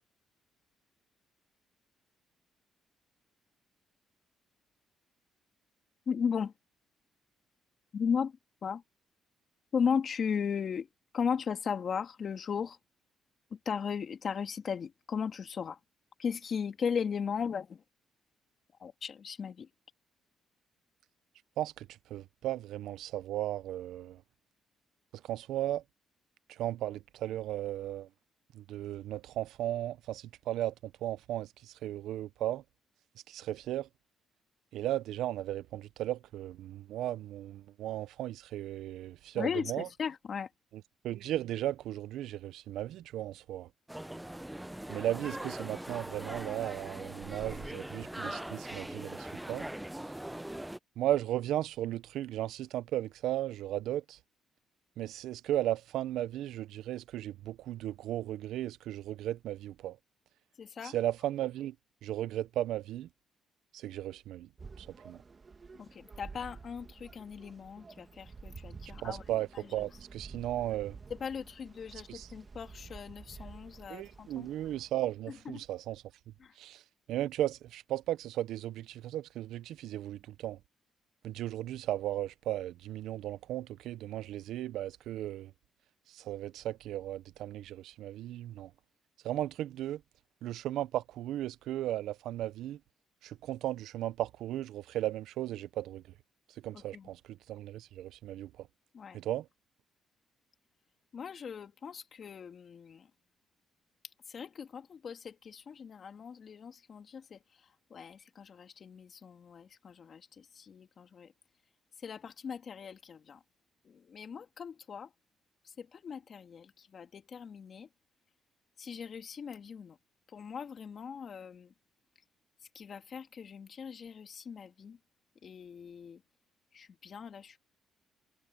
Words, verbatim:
Bon, dis-moi pourquoi. Comment tu, comment tu vas savoir le jour où tu as réussi ta vie? Comment tu le sauras? Qu'est-ce qui, quel élément va dire, ah ouais, j'ai réussi ma vie? Je pense que tu peux pas vraiment le savoir. euh, Parce qu'en soi, tu vois, on parlait tout à l'heure euh, de notre enfant. Enfin, si tu parlais à ton toi enfant, est-ce qu'il serait heureux ou pas? Est-ce qu'il serait fier? Et là, déjà, on avait répondu tout à l'heure que moi, mon moi enfant, il serait fier Oui, de il serait moi. fier, ouais. On peut dire déjà qu'aujourd'hui, j'ai réussi ma vie, tu vois, en soi. Mais la vie, est-ce que c'est maintenant vraiment là, à mon âge, aujourd'hui, je peux décider si ma vie est réussie ou pas? Moi, je reviens sur le truc, j'insiste un peu avec ça, je radote. Mais c'est- est-ce que à la fin de ma vie, je dirais, est-ce que j'ai beaucoup de gros regrets? Est-ce que je regrette ma vie ou pas? C'est ça? Si à la fin de ma vie, je regrette pas ma vie, c'est que j'ai réussi ma vie, tout simplement. Ok. T'as pas un truc, un élément qui va faire que tu vas te Je dire, ah pense ouais, pas, il faut là, j'ai pas, réussi. parce que sinon, euh, C'est pas le truc de j'ai parce que acheté c'est- une Porsche euh, neuf cent onze à oui, trente ans? oui, oui, ça, je m'en fous, ça, ça, on s'en fout. Mais même, tu vois, c'est- je pense pas que ce soit des objectifs comme ça, parce que les objectifs, ils évoluent tout le temps. Je me dis aujourd'hui, ça va avoir, euh, je sais pas, euh, dix millions dans le compte, ok, demain je les ai, bah est-ce que euh, ça va être ça qui aura déterminé que j'ai réussi ma vie? Non. C'est vraiment le truc de le chemin parcouru, est-ce que à la fin de ma vie, je suis content du chemin parcouru, je referai la même chose et j'ai pas de regrets. C'est comme ça, je Ok. pense, que je déterminerai si j'ai réussi ma vie ou pas. Et Ouais. toi? Moi, je pense que hum, c'est vrai que quand on pose cette question, généralement, les gens, ce qu'ils vont dire, c'est ouais, c'est quand j'aurai acheté une maison, ouais, c'est quand j'aurai acheté ci, quand j'aurai. C'est la partie matérielle qui revient. Mais moi, comme toi, c'est pas le matériel qui va déterminer si j'ai réussi ma vie ou non. Pour moi, vraiment, euh, ce qui va faire que je vais me dire j'ai réussi ma vie et je suis bien là, je suis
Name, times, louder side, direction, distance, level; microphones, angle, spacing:
voice 1, 6.1-6.5 7.9-8.8 9.7-12.8 13.5-15.8 16.2-17.8 18.8-19.7 39.3-40.5 60.6-61.0 65.8-69.9 71.1-74.5 75.3-75.6 76.4-76.5 96.7-97.1 98.9-99.2 101.1-103.1 104.3-111.3 112.0-113.4 113.8-115.1 115.6-117.9 118.8-120.0 120.3-121.7 122.7-125.0 125.4-126.2 126.7-127.6, left 6 dB, 50° left, 3.1 m, -37 dB
voice 2, 21.6-24.2 25.2-25.8 26.5-28.1 28.5-32.6 33.3-33.9 34.7-39.9 41.0-43.7 44.9-49.7 51.0-54.2 55.0-60.0 60.8-61.8 62.0-63.1 63.7-64.5 64.8-65.2 69.0-71.0 72.1-72.3 73.9-76.0 76.6-76.8 77.1-80.6 81.2-85.5 86.1-88.7 89.2-90.0 90.4-92.8 93.2-96.0 96.6-98.7 99.1-99.5, right 13 dB, 85° right, 0.6 m, -36 dB
sound 1, 43.9-50.8, right 1 dB, 5° right, 0.7 m, -41 dB
sound 2, 64.6-74.9, right 4 dB, 35° right, 2.4 m, -50 dB
cardioid pair, 90°, 0 cm